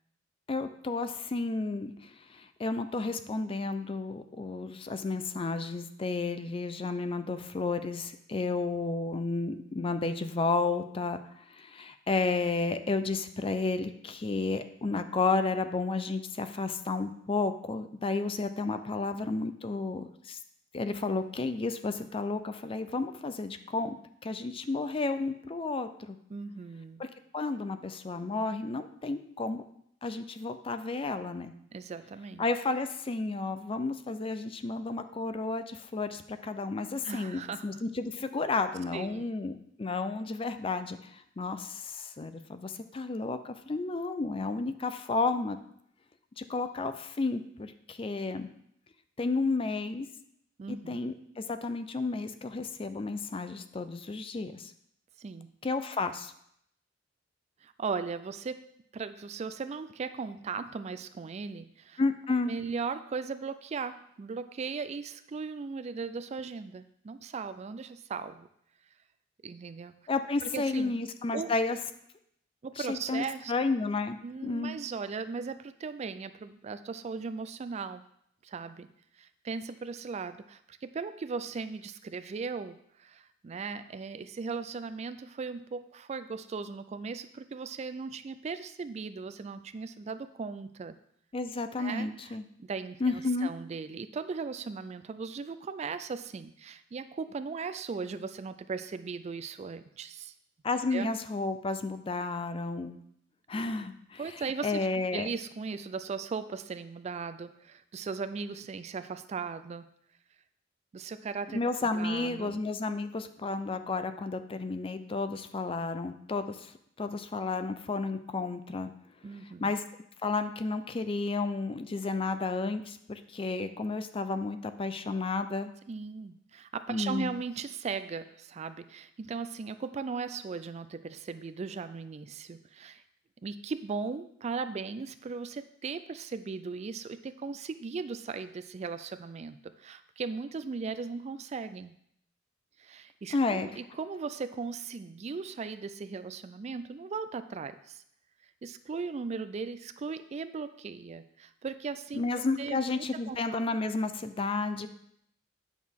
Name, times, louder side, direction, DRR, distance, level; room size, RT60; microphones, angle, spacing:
voice 1, 0.5-1.9 2.3-11.2 11.6-20.4 20.7-23.9 24.2-26.2 27.0-27.1 27.3-29.6 30.0-31.5 32.4-41.0 41.4-45.6 46.4-48.5 49.2-50.1 50.7-54.7 55.6-56.3 62.0-62.5 70.1-71.8 72.8-74.8 91.3-92.4 93.0-93.5 100.6-103.0 103.5-104.2 104.6-105.3 111.5-116.7 117.0-118.9 119.6-119.8 120.2-125.7 126.9-127.3 143.3-143.7 152.2-154.9, left 3 dB, 30° left, 10 dB, 0.4 m, -32 dB
voice 2, 26.3-27.0 31.7-32.4 37.0-37.8 38.9-39.3 50.6-51.0 55.2-55.5 57.6-62.0 62.5-68.5 69.4-69.9 70.4-70.9 71.3-71.5 72.6-73.5 74.2-78.0 78.4-78.9 79.2-91.0 91.8-100.3 100.9-101.1 104.2-109.9 110.9-112.6 119.2-119.7 125.9-133.0 133.4-142.0 142.8-148.0 148.6-153.6, right 5 dB, 35° right, 11 dB, 0.3 m, -38 dB
9.4 x 6.1 x 3.6 m, 0.71 s
head